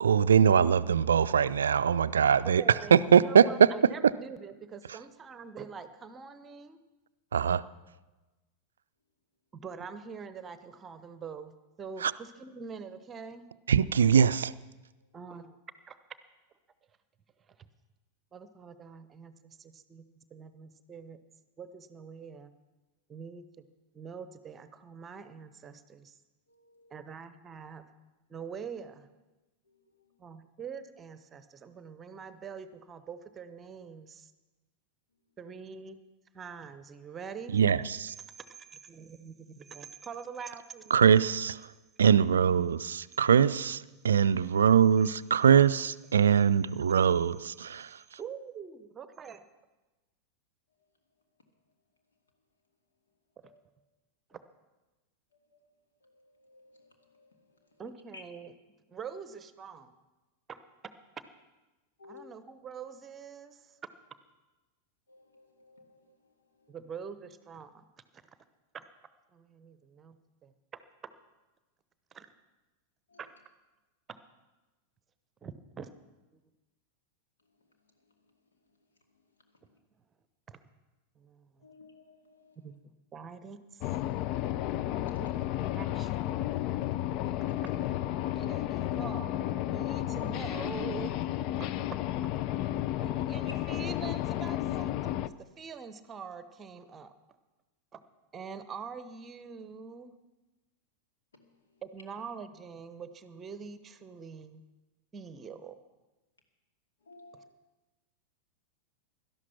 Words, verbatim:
Oh, they know I love them both right now. Oh my God. They okay, and you know what? I never do this because sometimes they like come on me. Uh-huh. But I'm hearing that I can call them both. So just give me a minute, okay? Thank you, yes. Um, Mother, Father, God, ancestors, spirits, benevolent spirits, what does Noah need to know today? I call my ancestors as I have Noah call his ancestors. I'm going to ring my bell. You can call both of their names three times. Are you ready? Yes. Call it aloud, please. Chris and Rose. Chris and Rose. Chris and Rose. Ooh, okay. Okay. Rose is strong. I don't know who Rose is, but Rose is strong. Somebody needs to know today. Guidance. Action. You need to know when you get feelings about something. The feelings card came up. And are you acknowledging what you really, truly feel?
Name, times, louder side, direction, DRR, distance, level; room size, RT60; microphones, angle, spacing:
voice 1, 0.0-2.6 2.9-3.7 7.3-7.6 12.0-12.1 13.7-14.5 37.5-38.1 40.9-41.6 42.0-47.9, right 7 dB, 70° right, 16 dB, 0.4 m, -22 dB
voice 2, 2.5-6.8 9.5-13.5 15.1-15.6 15.9-16.0 17.6-17.7 18.3-20.0 20.3-21.2 21.6-22.5 23.1-23.4 23.9-26.2 26.9-27.9 28.3-29.1 30.2-34.3 35.4-36.0 36.3-37.6 38.2-41.0 48.2-49.4 53.4-53.5 54.3-54.4 57.8-58.5 58.9-59.9 60.5-60.6 60.8-60.9 62.1-63.8 66.7-67.7 68.7-68.8 69.3-70.2 70.4-71.1 72.1-72.3 73.2-73.3 74.1-74.2 75.4-75.9 80.5-80.6 81.2-81.7 82.6-82.7 83.1-83.8 85.2-85.3 85.7-86.3 88.2-89.4 89.7-91.2 91.6-92.3 93.0-97.1 97.9-98.0 98.3-100.1 101.8-104.6 105.1-105.8 107.3-107.4, right 6 dB, 20° right, 12 dB, 0.9 m, -44 dB
voice 3, 26.5-27.0 29.7-29.8 53.4-53.6 56.0-57.3 58.1-58.2 62.0-62.2 65.1-66.2 73.1-73.2 81.6-82.7 84.3-85.3 101.3-101.5 107.0-107.5, left 6 dB, 70° left, 4 dB, 2.3 m, -54 dB
The Sound Of A Bus In Motion, 83.8-95.3, left 13 dB, 40° left, 0.4 m, -32 dB
17.0 x 12.5 x 6.0 m, 1.1 s
figure-of-eight pair, 90°, 0 cm